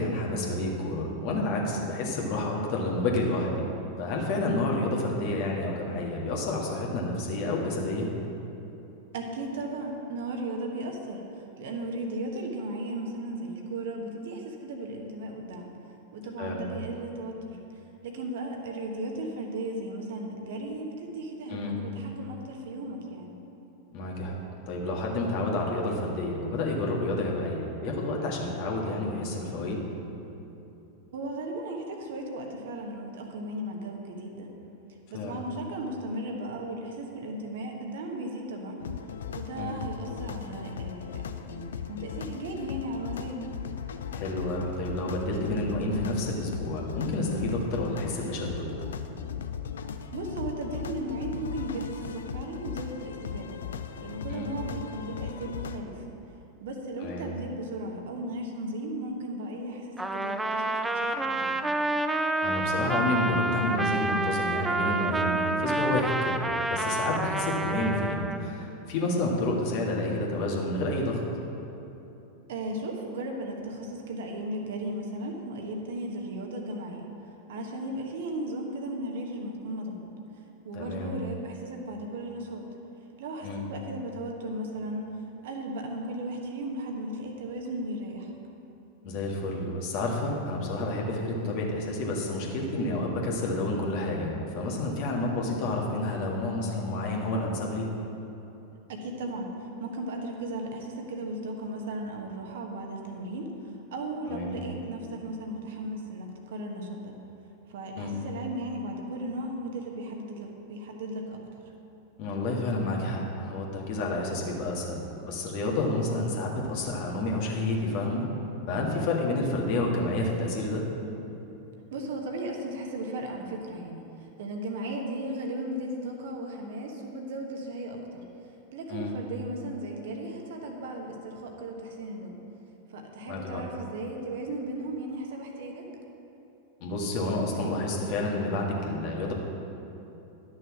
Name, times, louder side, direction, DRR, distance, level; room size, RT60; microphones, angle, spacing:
voice 1, 0.0-3.7 4.0-8.1 16.4-16.7 21.5-21.8 23.9-24.4 24.7-29.8 35.1-35.4 39.6-39.7 44.1-48.6 54.3-54.5 57.0-57.3 62.4-71.2 80.7-81.1 83.4-83.6 89.0-97.9 104.3-104.6 108.0-108.1 112.2-118.3 118.7-120.8 128.9-129.1 133.3-133.6 136.8-139.3, left 2 dB, 45° left, -1 dB, 1.8 m, -29 dB
voice 2, 9.1-15.7 16.1-23.3 31.1-34.5 35.1-38.8 39.3-41.2 41.5-43.4 50.1-53.6 54.0-56.1 56.6-61.7 72.5-77.1 77.5-80.1 80.6-82.6 83.2-85.1 85.4-88.3 98.9-107.1 107.7-111.4 121.9-128.2 128.7-132.4 132.9-135.8, right 1 dB, 55° right, 2 dB, 1.3 m, -36 dB
sound 1, 38.8-55.8, left 7 dB, 65° left, 0.5 m, -37 dB
Trumpet, 60.0-68.4, right 2 dB, 10° right, 0.4 m, -28 dB
11.5 x 6.6 x 5.9 m, 3.0 s
figure-of-eight pair, 90°, 0 cm